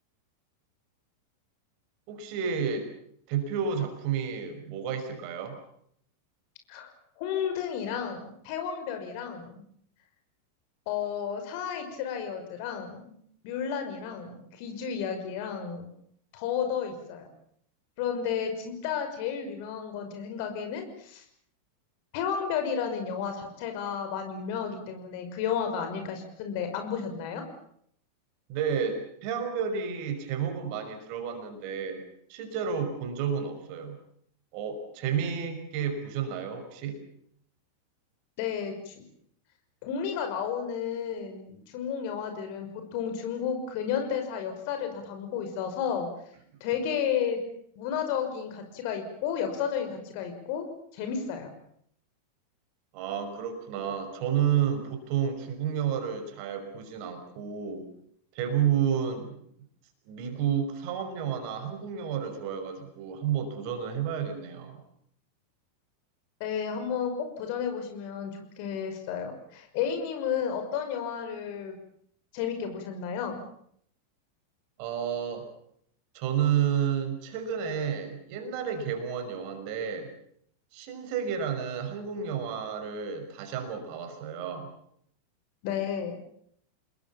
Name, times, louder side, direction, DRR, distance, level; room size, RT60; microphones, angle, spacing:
voice 1, 2.1-2.9 3.3-5.6 28.5-32.0 32.3-34.0 34.5-37.0 52.9-57.9 58.3-59.4 60.1-64.8 74.8-75.5 76.1-80.1 80.7-84.7, right 8 dB, 45° right, 7 dB, 5.7 m, -31 dB
voice 2, 7.2-9.6 10.9-13.2 13.4-15.9 16.3-17.3 18.0-21.2 22.1-27.4 38.4-39.0 39.8-46.1 46.6-47.4 47.8-50.6 50.9-51.5 66.4-71.8 72.3-73.4 85.6-86.2, left 7 dB, 45° left, 6 dB, 5.7 m, -32 dB
29.0 x 21.0 x 7.2 m, 0.69 s
figure-of-eight pair, 90°, 0 cm